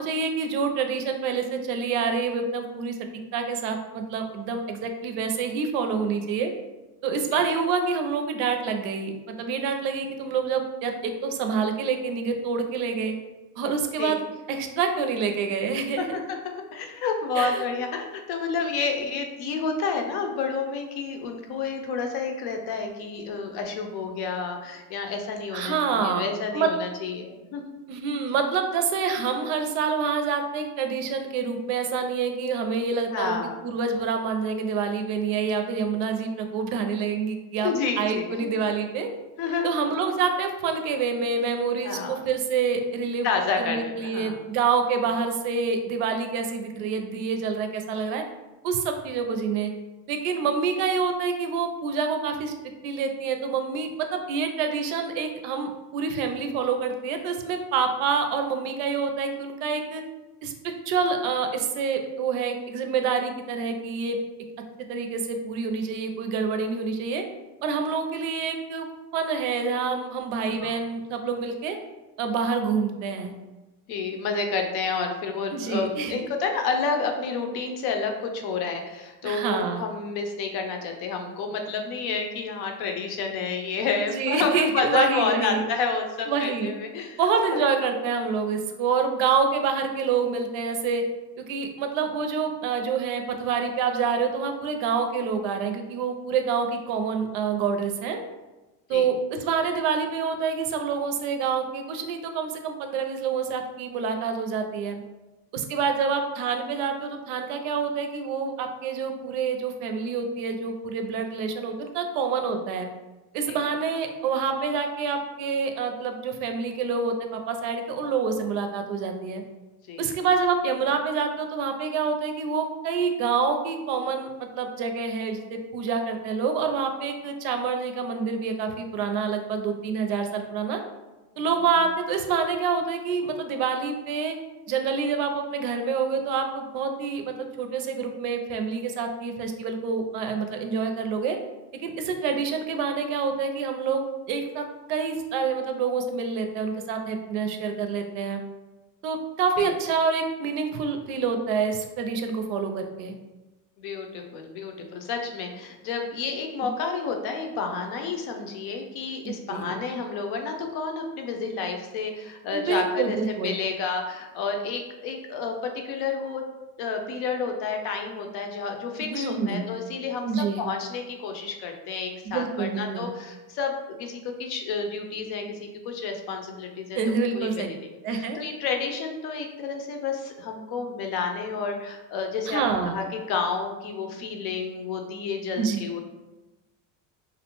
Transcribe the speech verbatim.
चाहिए कि जो ट्रेडिशन पहले से चली आ रही है, वो एकदम पूरी सटीकता के साथ मतलब एकदम एग्ज़ैक्टली वैसे ही फ़ॉलो होनी चाहिए। तो इस बार ये हुआ कि हम लोगों की डाँट लग गई। मतलब ये डाँट लगी कि तुम लोग जब या एक तो सँभाल के लेके नहीं गए, तोड़ के ले गए और उसके जी। बाद एक्स्ट्रा क्यों नहीं लेके गए? बहुत बढ़िया। तो मतलब ये ये ये होता है ना बड़ों में कि उनको ये थोड़ा-सा एक रहता है कि अ, अशुभ हो गया या ऐसा नहीं होना चाहिए, हाँ, वैसा नहीं मत होना चाहिए। हुँ, मतलब जैसे हम हर साल वहाँ जाते हैं एक ट्रेडिशन के रूप में, ऐसा नहीं है कि हमें ये लगता हो कि हाँ। पूर्वज बुरा मान जाएँगे दिवाली पे नहीं आई या फिर यमुना जी प्रकोप ढाने लगेंगी कि आप जी, आई जी। क्यों नहीं दिवाली पे। तो हम लोग जाते हैं फन के वे में, मेमोरीज़ को हाँ, फिर से रिलिव ताज़ा करने के करने, लिए, हाँ। गाँव के बाहर से दिवाली कैसी दिख रही है, दिए जल रहा है, कैसा लग रहा है, उस सब चीज़ों को जीने। लेकिन मम्मी का ये होता है कि वो पूजा को काफ़ी स्ट्रिक्टली लेती हैं, तो मम्मी मतलब ये ट्रेडिशन एक हम पूरी फैमिली फ़ॉलो करती है, तो इसमें पापा और मम्मी का ये होता है कि उनका एक स्पिरिचुअल अ, इससे वो है एक ज़िम्मेदारी की तरह है कि ये एक अच्छे तरीके से पूरी होनी चाहिए, कोई गड़बड़ी नहीं होनी चाहिए। और हम लोगों के लिए एक फन है जहाँ हम हम भाई-बहन सब लोग मिलके अ, बाहर घूमते हैं। जी, मज़े करते हैं और फिर वो जी। अ, एक होता है ना अलग अपनी रूटीन से अलग कुछ हो रहा है, तो वो हाँ। हम मिस नहीं करना चाहते। हमको मतलब नहीं है कि हाँ ट्रेडिशन है, ये है, जी, हमें मज़ा वही, बहुत वही। आता है वो सब वही, करने में। बहुत एन्जॉय करते हैं हम लोग इसको और गाँव के बाहर के लोग मिलते हैं ऐसे क्योंकि मतलब वो जो अ, जो है पटवारी पे आप जा रहे हो तो वहाँ पूरे गाँव के लोग आ रहे हैं क्योंकि वो पूरे गाँव की कॉमन अ, गॉडेस हैं। तो जी, इस बहाने दिवाली पे ये होता है कि सब लोगों से गाँव के कुछ नहीं तो कम से कम पंद्रह बीस लोगों से आपकी मुलाकात हो जाती है। उसके बाद जब आप थान पे जाते हो तो थान का क्या होता है कि वो आपके जो पूरे जो फैमिली होती है, जो पूरे ब्लड रिलेशन होते हैं उनका कॉमन होता है। इस जी, बहाने वहाँ पे जाके आपके अ, मतलब जो फैमिली के लोग होते हैं पापा साइड के उन लोगों से मुलाकात हो जाती है। जी, उसके बाद जब आप यमुना पे जाते हो तो वहाँ पे क्या होता है कि वो कई गाँव की कॉमन मतलब जगह है जिसे पूजा करते हैं लोग और वहाँ पे एक चामर जी का मंदिर भी है काफ़ी पुराना लगभग दो तीन हज़ार साल पुराना। तो लोग वहाँ आते हैं तो इस बहाने क्या होता है कि मतलब दिवाली पे जनरली जब आप अपने घर में होगे तो आप बहुत ही मतलब छोटे से ग्रुप में फैमिली के साथ ये फेस्टिवल को अ, मतलब एन्जॉय कर लोगे। लेकिन इस ट्रेडिशन के बहाने क्या होता है कि हम लोग एक साथ कई सारे मतलब लोगों से मिल लेते हैं, उनके साथ हैप्पीनेस शेयर कर लेते हैं। तो काफ़ी जी। अच्छा और एक मीनिंगफुल फ़ील होता है इस ट्रेडिशन को फ़ॉलो करके। ब्यूटीफुल, ब्यूटीफुल, सच में। जब ये एक हुँ, मौका ही होता है, एक बहाना ही समझिए कि इस जी। बहाने हम लोग, वरना तो कौन अपनी बिजी लाइफ से अ, जाकर बिल्कुल, ऐसे बिल्कुल। मिलेगा। और एक एक पर्टिकुलर वो पीरियड होता है, टाइम होता है जो जो फिक्स होता है, हुँ। तो इसीलिए हम सब जी, पहुंचने की कोशिश करते हैं एक साथ, बिल्कुल, वरना तो बिल्कुल। सब किसी को कुछ ड्यूटीज हैं, किसी की कुछ रेस्पॉन्सिबिलिटीज है, तो कोई बिल्कुल सही मिले नहीं। है। तो ये ट्रेडिशन तो एक तरह से बस हमको मिलाने और अ, जैसे आपने हाँ, कहा कि गाँव की वो फीलिंग, वो दिए जलते जी। हुए,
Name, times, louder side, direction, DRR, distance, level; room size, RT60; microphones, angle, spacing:
voice 1, 0.0-3.0 3.3-6.5 7.0-9.1 9.4-13.1 13.6-14.2 14.5-16.2 17.4-17.7 25.5-26.2 26.5-26.7 27.9-33.4 33.6-37.7 38.0-39.1 39.6-43.3 43.6-48.2 48.6-49.7 50.1-52.5 52.8-60.0 60.4-60.5 60.9-64.2 64.9-67.2 67.6-68.9 69.1-71.8 72.2-73.3 75.5-76.3 79.2-79.8 84.1-85.7 86.3-86.7 87.2-91.0 91.5-98.2 98.9-105.0 105.5-112.9 113.3-119.4 120.0-124.3 124.6-130.8 131.4-134.4 134.7-141.4 141.7-148.4 149.0-153.2 156.6-156.7 159.2-159.7 162.5-163.6 169.1-169.7 170.2-170.6 172.3-173.1 177.0-177.7 178.0-178.4 182.5-183.0 185.6-185.8, right 5 dB, 75° right, 5 dB, 0.5 m, -27 dB
voice 2, 16.0-16.4 16.7-27.7 33.1-33.6 37.6-38.5 39.4-39.7 41.8-42.2 43.2-44.4 70.6-70.7 73.9-87.2 87.5-87.6 98.9-99.1 113.5-113.6 119.9-120.1 131.3-131.4 149.6-149.7 153.8-166.4 166.8-170.3 170.6-177.0 177.3-182.6 182.9-186.0, left 5 dB, 60° left, 4 dB, 0.6 m, -30 dB
2.5 x 2.1 x 2.9 m, 1.1 s
supercardioid pair, 115°, 44 cm